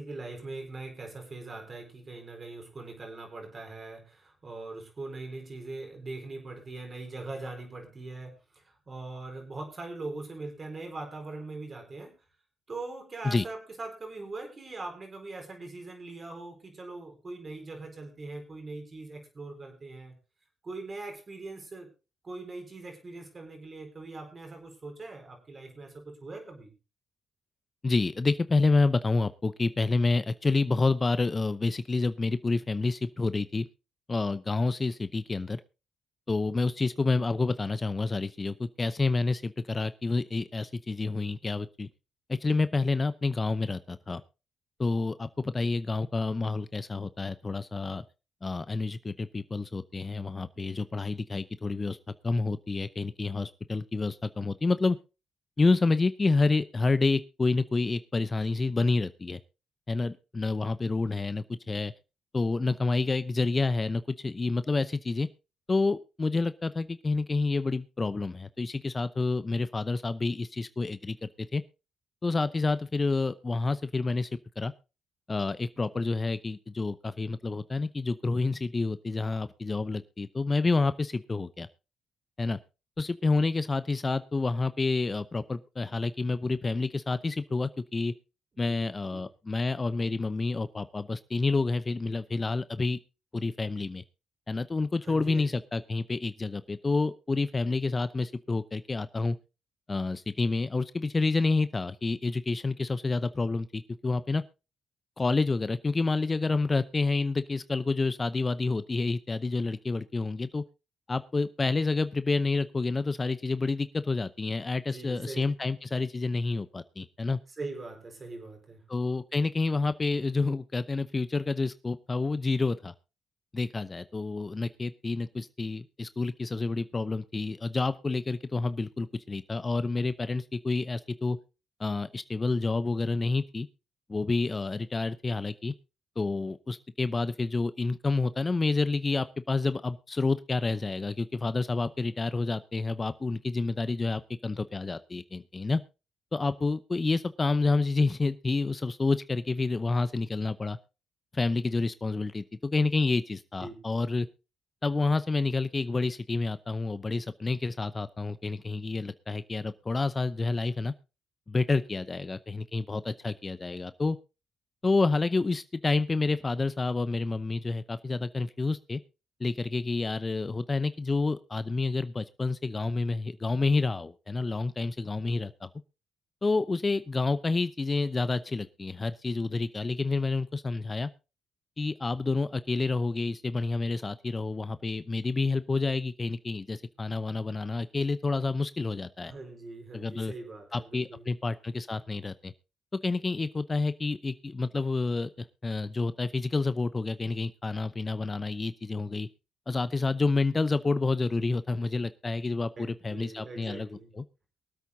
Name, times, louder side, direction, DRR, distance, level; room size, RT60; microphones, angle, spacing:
voice 1, 0.0-12.1 12.7-20.1 20.6-21.9 22.2-26.7 88.5-88.8 89.1-89.2 95.0-95.6 114.9-115.4 115.9-116.0 117.6-118.8 153.6-153.7 189.2-191.3 202.8-204.1, right 3 dB, 40° right, 4 dB, 4.5 m, -41 dB
voice 2, 27.8-33.7 34.1-35.6 36.3-41.9 42.3-44.2 44.8-48.0 48.4-52.0 52.2-55.0 55.6-59.4 59.9-61.9 62.3-65.3 65.7-71.6 72.2-74.3 74.6-74.7 75.3-81.7 82.4-82.6 83.0-88.1 88.6-93.0 93.3-94.0 94.5-99.4 99.9-104.4 105.2-110.6 111.1-117.4 118.9-122.9 123.5-131.4 131.8-133.7 134.1-135.7 136.2-145.8 146.3-150.8 151.3-154.3 154.8-160.9 161.5-164.2 164.8-169.0 169.4-175.7 176.4-181.1 181.8-189.3 189.9-190.3 190.7-192.5 193.0-195.3 195.6-199.3 199.7-203.9 204.1-204.2, left 3 dB, 30° left, 14 dB, 0.7 m, -29 dB
23.0 x 8.4 x 2.8 m, 0.30 s
supercardioid pair, 55°, 0 cm